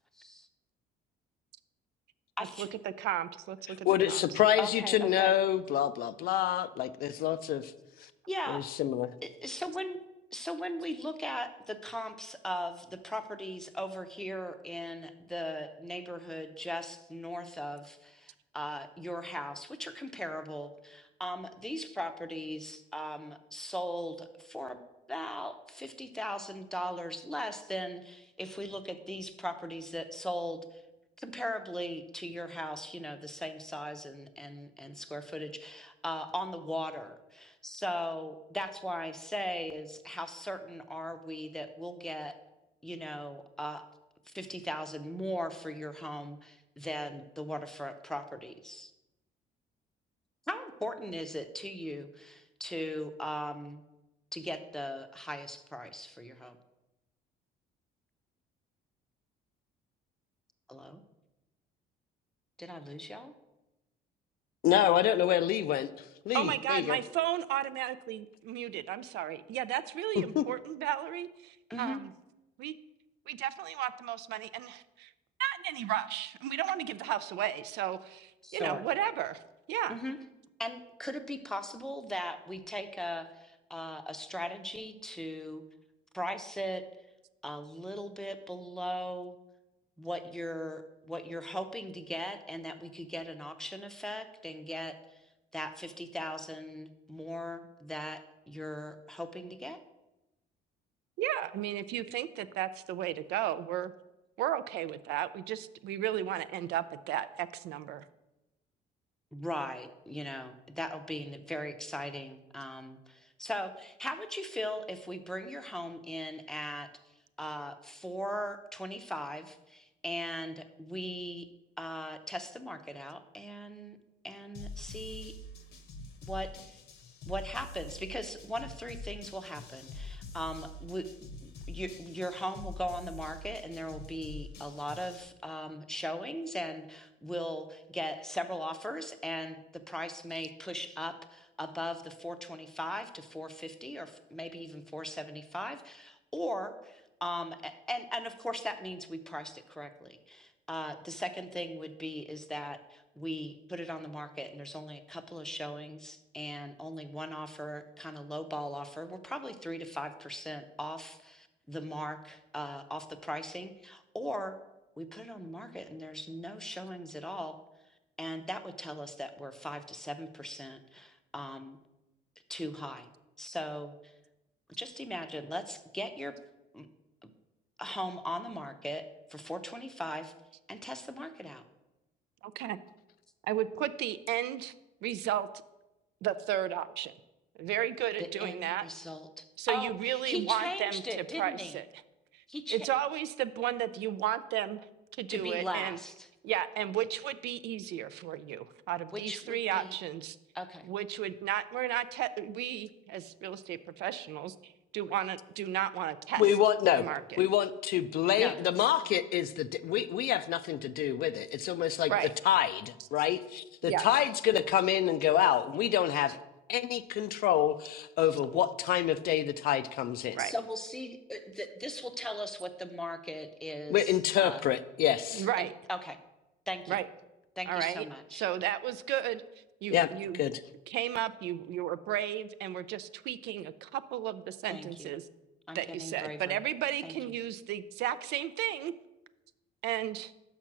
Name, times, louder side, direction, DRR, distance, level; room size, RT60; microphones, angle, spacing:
voice 1, 0.2-0.5 2.4-2.7 4.6-5.3 8.3-8.6 9.2-10.0 10.3-24.8 25.1-30.8 31.2-42.4 42.8-43.9 44.3-48.9 50.5-53.8 54.3-56.6 60.7-61.0 62.6-63.3 71.7-72.0 78.4-78.8 79.9-80.2 80.6-85.6 86.1-86.9 87.4-89.4 90.0-95.2 95.5-99.8 109.3-116.9 117.4-121.5 121.8-124.0 124.2-125.3 126.3-126.8 127.3-131.1 131.4-164.6 165.0-167.6 168.2-171.8 172.5-173.1 173.4-173.9 174.8-176.3 176.7-176.9 177.2-177.3 177.8-180.3 180.7-181.6 188.2-191.8 192.5-192.9 195.3-196.3 199.1-199.9 200.5-200.9 208.4-208.7 218.5-218.6 220.4-224.6 225.6-226.2 226.7-227.0 227.6-228.5 234.7-235.2 235.7-236.6 237.0-237.1, equal, 5° left, 8 dB, 0.6 m, -39 dB
voice 2, 3.0-4.2 66.3-72.1 72.6-72.7 73.3-75.1 75.4-79.4 79.7-79.9 101.2-103.9 104.4-108.0 182.4-182.8 183.5-184.7 185.0-185.5 186.2-187.1 187.6-188.8 189.6-191.8 192.7-194.9 195.2-196.0 196.4-200.4 200.8-206.4 207.0-207.4 212.1-212.3 213.8-214.1 220.3-220.5 225.3-225.7 226.9-227.1 227.7-228.1 228.3-229.4 229.8-230.4 230.9-235.3 235.7-238.9 239.8-240.3, right 12 dB, 80° right, 15 dB, 0.4 m, -34 dB
voice 3, 3.9-7.7 8.5-9.1 64.6-65.9 66.3-67.0 70.2-70.4 206.4-207.0 207.4-212.1 212.5-216.4 216.7-220.4 223.9-225.5 229.9-230.1 230.3-230.6, left 12 dB, 60° left, 14 dB, 0.4 m, -27 dB
sound 1, 124.5-135.2, left 2 dB, 80° left, 0.9 m, -45 dB
5.9 x 5.6 x 6.1 m, 0.98 s
cardioid pair, 110°, 17 cm